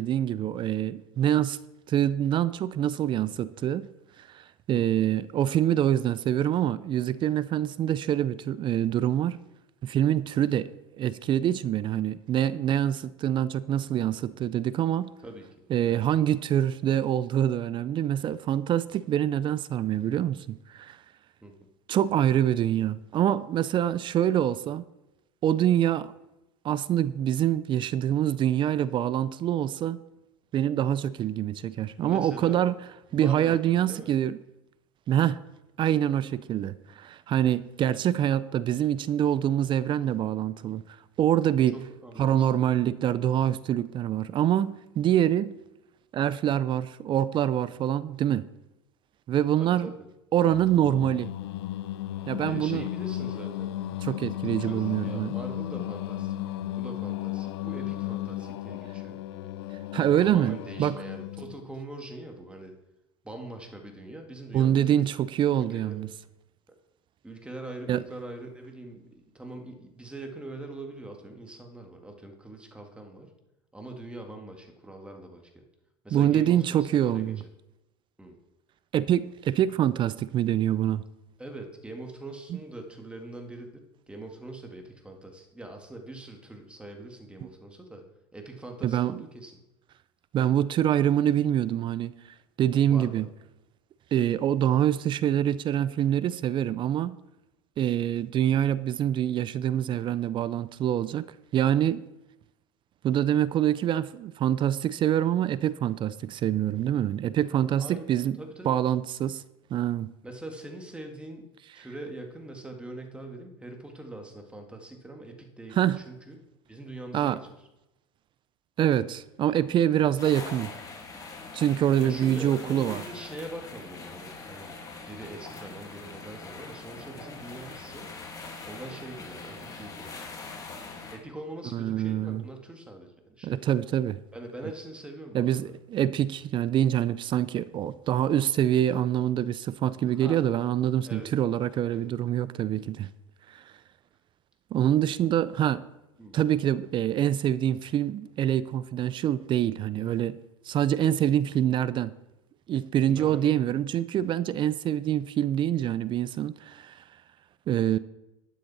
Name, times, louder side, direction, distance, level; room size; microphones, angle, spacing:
voice 1, 0.0-1.6 1.9-3.9 4.2-9.4 9.8-10.7 11.0-15.1 15.7-21.0 21.9-24.9 25.4-26.1 26.6-30.0 30.5-32.7 33.1-34.4 35.1-35.4 35.8-40.8 41.2-41.8 42.2-45.6 46.1-48.5 49.3-49.9 50.3-51.3 52.3-52.8 54.0-55.4 59.9-61.0 64.5-66.1 67.9-68.0 76.1-77.4 78.9-81.0 82.5-82.6 88.8-89.2 90.3-92.1 92.6-93.3 94.1-97.2 97.8-101.3 101.5-102.0 103.0-108.4 108.6-109.4 109.7-110.1 115.7-116.0 117.1-117.4 118.8-120.7 121.5-123.0 131.7-132.4 133.4-134.2 134.6-134.7 135.3-143.1 143.5-143.6 144.7-145.8 146.3-150.4 150.7-152.1 152.7-157.0 157.7-158.0, right 11 dB, 35° right, 0.5 m, -25 dB
voice 2, 32.0-32.7 33.1-33.6 33.9-34.1 41.7-42.7 49.6-50.1 52.4-53.7 54.4-56.3 56.8-59.2 59.9-62.7 63.2-65.0 65.5-66.0 66.7-66.8 67.2-73.3 73.7-75.6 76.0-77.3 78.2-78.4 81.4-83.7 84.1-88.1 88.3-89.5 92.9-93.3 107.8-108.1 108.4-108.8 110.2-111.5 111.7-116.4 116.7-117.5 122.0-124.7 125.1-128.1 128.6-130.2 131.1-133.6 134.3-135.8 140.1-140.4 141.1-141.3 141.9-142.1 146.2-146.3 153.0-153.4, right 2 dB, 10° right, 2.0 m, -42 dB
Singing, 50.5-61.6, left 13 dB, 75° left, 0.6 m, -35 dB
sound 1, 120.2-131.2, left 3 dB, 25° left, 2.6 m, -42 dB
12.0 x 9.1 x 4.2 m
hypercardioid pair, 100°, 14 cm